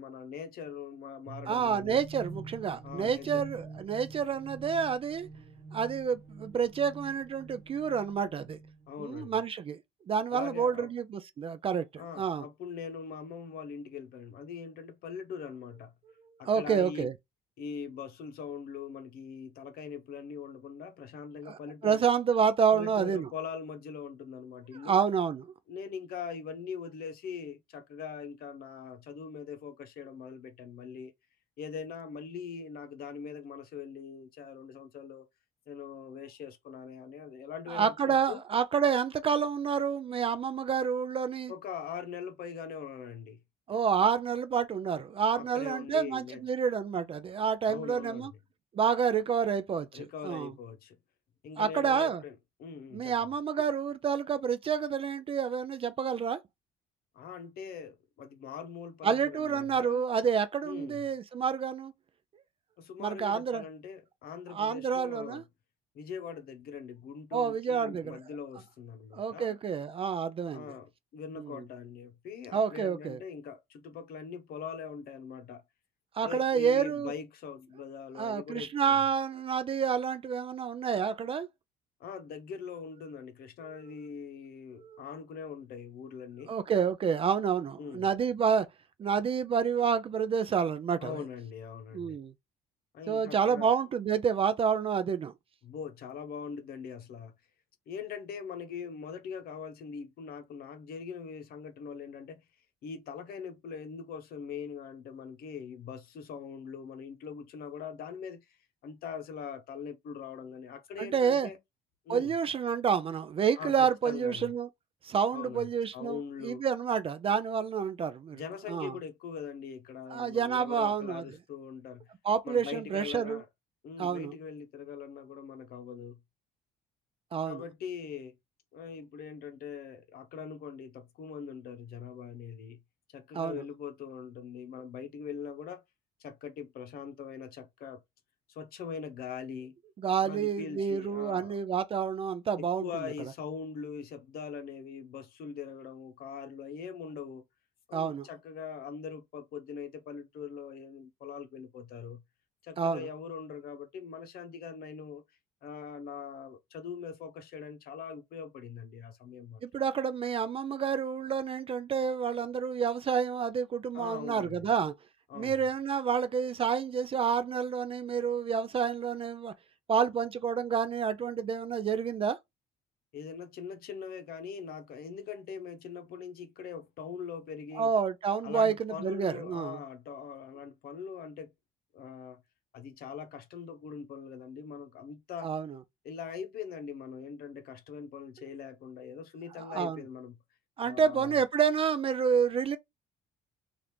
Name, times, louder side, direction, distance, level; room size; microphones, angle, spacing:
voice 1, 0.0-2.0 2.8-3.4 8.9-9.4 10.3-10.9 12.0-15.9 16.4-17.1 17.6-22.1 22.7-25.0 25.7-31.1 31.6-35.3 35.7-38.4 41.5-43.4 45.4-46.4 47.7-48.4 49.9-51.0 51.4-53.3 57.1-60.0 60.6-61.0 62.8-65.4 65.9-69.6 70.5-75.6 76.2-79.0 82.0-86.5 87.8-88.1 91.0-92.2 92.9-93.7 95.6-97.3 97.9-102.4 102.8-108.6 108.8-111.6 112.1-112.3 113.6-114.5 115.3-116.6 118.3-122.1 122.4-123.5 123.8-126.2 127.5-128.4 128.7-132.8 133.1-135.8 136.2-138.0 138.5-139.7 140.2-141.5 142.6-147.4 147.9-152.2 152.6-155.2 155.6-159.6 163.9-164.7 165.3-165.6 173.1-177.9 178.4-181.5 181.9-182.4 182.7-185.5 186.0-190.3 190.8-191.4, left 6 dB, 65° left, 0.8 m, -42 dB
sound 1, 1.3-9.0, right 4 dB, 50° right, 1.0 m, -47 dB
voice 2, 1.5-5.3 5.7-8.6 9.0-9.8 10.1-11.8 12.2-12.4 16.5-17.1 21.5-23.3 24.8-25.5 37.7-41.5 43.7-48.3 48.7-50.5 51.6-52.2 52.9-56.4 59.0-61.9 63.0-63.6 64.5-65.4 67.3-68.2 69.1-70.6 71.4-71.6 72.5-73.2 76.2-77.1 78.2-81.5 84.8-85.0 86.5-88.7 89.0-91.2 91.9-92.3 93.1-95.3 111.0-111.5 112.1-114.7 115.0-118.4 118.7-118.9 120.1-121.2 122.2-123.4 124.0-124.3 127.3-127.6 133.3-133.6 140.0-142.9 147.9-148.3 152.8-153.1 159.6-164.9 165.3-169.5 169.9-172.4 177.7-179.8 185.4-185.8 189.7-190.0 190.8-192.8, right 7 dB, 35° right, 0.3 m, -29 dB
2.9 x 2.5 x 3.2 m
cardioid pair, 110°, 17 cm